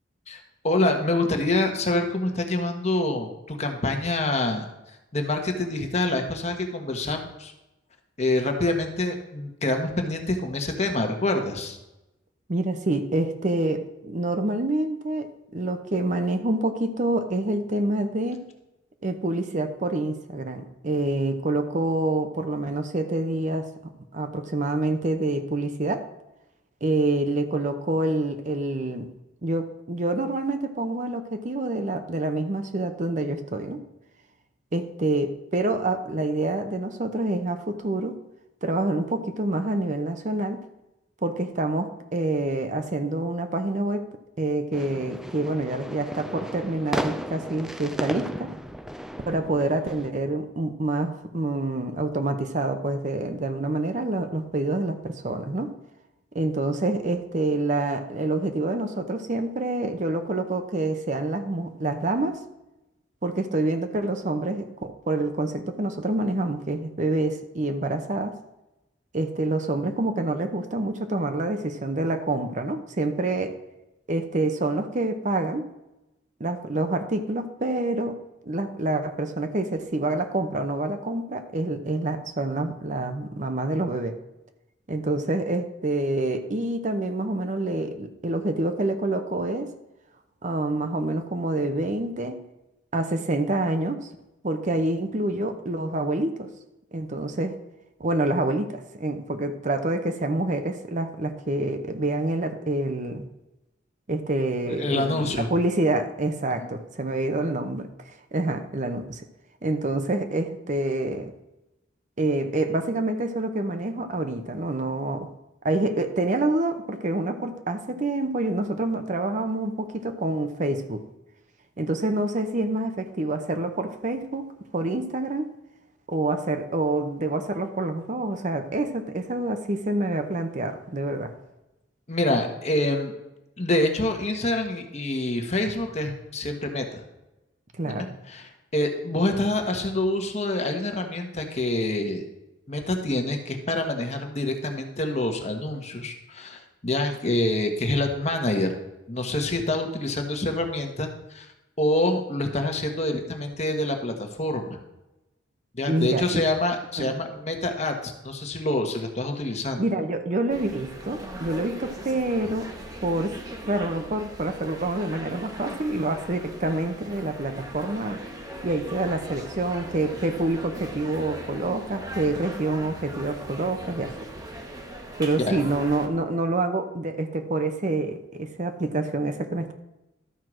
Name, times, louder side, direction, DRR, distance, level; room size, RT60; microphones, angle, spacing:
voice 1, 0.6-4.7 5.1-7.5 8.2-11.8 104.7-105.5 106.6-106.7 132.1-133.1 133.6-137.0 137.9-142.2 142.7-148.8 149.1-151.5 151.8-154.8 155.7-159.8 175.4-175.6, left 2 dB, 35° left, 5 dB, 1.2 m, -26 dB
voice 2, 12.5-18.4 19.0-23.7 24.1-26.0 26.8-29.1 29.4-33.8 34.7-38.1 38.6-40.6 41.2-44.0 44.4-48.5 49.3-55.7 56.3-62.4 63.2-68.3 69.1-73.5 74.1-75.7 76.4-78.1 78.5-84.1 84.9-89.7 90.4-92.4 92.9-94.1 94.4-96.5 96.9-97.6 98.0-103.3 104.1-109.2 109.6-111.3 112.2-115.3 115.6-121.0 121.8-124.5 124.7-125.5 126.1-131.3 137.8-138.2 155.9-156.4 157.0-157.1 159.8-162.7 163.0-163.3 163.7-168.2 168.6-174.1 175.2-179.7, right 2 dB, 40° right, 8 dB, 0.7 m, -27 dB
sound 1, 44.7-50.1, equal, 5° right, 0.4 m, -34 dB
sound 2, 160.5-176.1, right 1 dB, 20° right, 1.1 m, -39 dB
12.5 x 4.6 x 6.2 m, 0.94 s
head